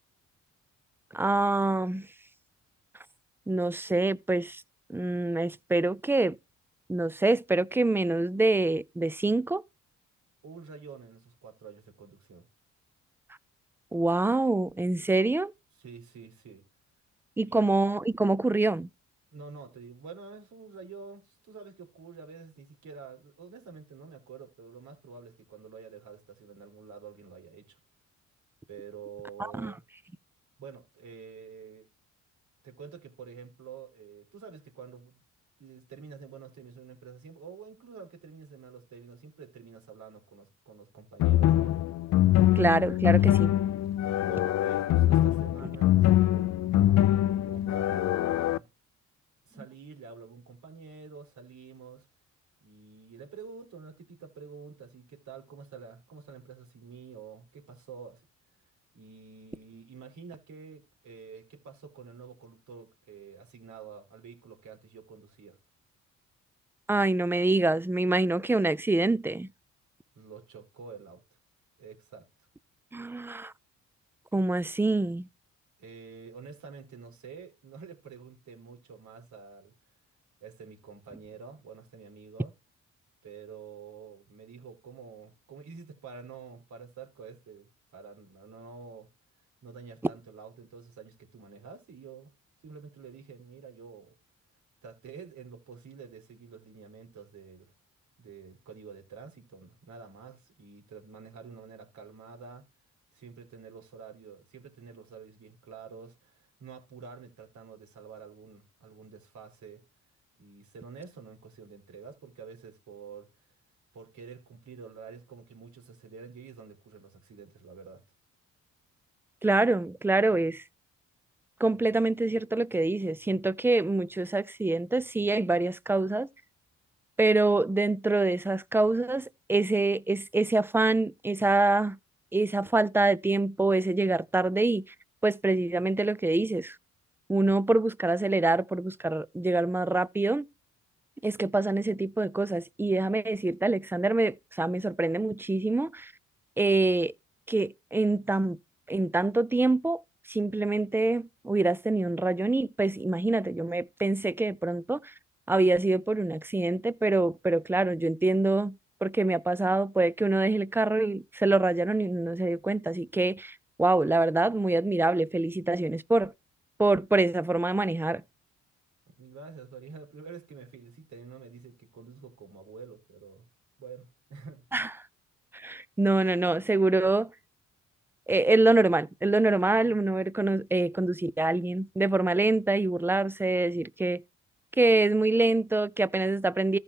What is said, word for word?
Ah, no sé, pues mm, espero que, no sé, espero que menos de, de cinco. Un rayón en esos cuatro años de conducción. Wow, ¿en serio? Sí, sí, sí. ¿Y Y bueno, cómo, y cómo ocurrió? no, no, te digo, bueno, es un rayón, tú sabes qué ocurre, a veces ni siquiera, honestamente no me acuerdo, pero lo más probable es que cuando lo haya dejado estacionado en algún lado alguien lo haya hecho. Pero, Ah, bueno, eh, te cuento que, por ejemplo, eh, tú sabes que cuando eh, terminas en buenos términos en una empresa, siempre, o incluso aunque termines en malos términos, siempre terminas hablando con los, con los compañeros. claro, claro que sí. Ah, bueno, pues esta semana iba a salir, le hablo a un compañero, salimos y le pregunto, una típica pregunta, así, ¿qué tal? ¿Cómo está la, cómo está la empresa sin mí? ¿O qué pasó? Así. Y imagina qué, eh, qué pasó con el nuevo conductor eh, asignado a- al vehículo que antes yo conducía. Ay, no me digas, me imagino que un accidente. Lo chocó el auto. Exacto. ¿Cómo así? Eh, honestamente no sé, no le pregunté mucho más a este mi compañero, bueno, este mi amigo, pero me dijo, ¿cómo, cómo hiciste para no, para estar con este, para no, no dañar tanto el auto en todos esos años que tú manejas? Y yo simplemente le dije, mira, yo traté en lo posible de seguir los lineamientos del, del código de tránsito, nada más, y manejar de una manera calmada, siempre tener los horarios, siempre tener los horarios bien claros, no apurarme tratando de salvar algún, algún desfase y ser honesto, ¿no? En cuestión de entregas, porque a veces por, por querer cumplir horarios como que muchos se aceleran y ahí es donde ocurren los accidentes, la verdad. Claro, claro, es completamente cierto lo que dices. Siento que muchos accidentes, sí, hay varias causas, pero dentro de esas causas, ese, es, ese afán, esa, esa falta de tiempo, ese llegar tarde y pues precisamente lo que dices, uno por buscar acelerar, por buscar llegar más rápido, es que pasan ese tipo de cosas. Y déjame decirte, Alexander, me, o sea, me sorprende muchísimo eh, que en tan, en tanto tiempo simplemente hubieras tenido un rayón y pues imagínate, yo me pensé que de pronto había sido por un accidente, pero, pero claro, yo entiendo porque me ha pasado, puede que uno deje el carro y se lo rayaron y uno no se dio cuenta, así que, wow, la verdad, muy admirable, felicitaciones por, por, por esa forma de manejar. Gracias, María. La primera vez que me felicita y no me dice que conduzco como abuelo, pero bueno. No, no, no, seguro eh, es lo normal, es lo normal uno ver cono- eh, conducir a alguien de forma lenta y burlarse, decir que, que es muy lento, que apenas está aprendiendo.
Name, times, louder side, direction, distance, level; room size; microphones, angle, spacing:
voice 1, 1.1-2.1 3.5-4.6 4.9-6.4 6.9-9.6 13.9-15.5 17.4-18.9 29.4-29.7 42.6-43.6 66.9-69.5 72.9-73.5 74.3-75.3 119.4-120.6 121.6-126.3 127.2-132.0 132.3-134.8 135.2-136.8 137.3-140.5 141.2-146.1 146.6-147.1 147.5-148.6 148.9-150.0 150.3-155.1 155.5-158.8 159.0-166.3 166.8-168.2 174.7-174.9 175.5-177.3 178.3-184.2 184.8-186.8, right 2 dB, 10° right, 0.5 m, -25 dB
voice 2, 10.4-12.4 15.8-16.6 19.3-27.8 28.7-29.8 30.6-31.9 32.6-35.2 35.6-41.8 42.9-46.7 47.4-48.7 49.5-52.1 52.6-58.3 58.9-65.6 70.1-71.4 71.8-72.3 75.8-79.7 80.4-82.5 83.2-89.1 89.6-92.3 92.6-94.1 94.8-97.7 98.2-102.7 103.1-109.8 110.4-113.3 113.9-118.0 169.1-173.4 173.8-174.6, right 5 dB, 70° right, 4.5 m, -48 dB
sound 1, 41.2-48.6, left 13 dB, 60° left, 0.5 m, -24 dB
14.5 x 5.6 x 2.9 m
cardioid pair, 90°, 30 cm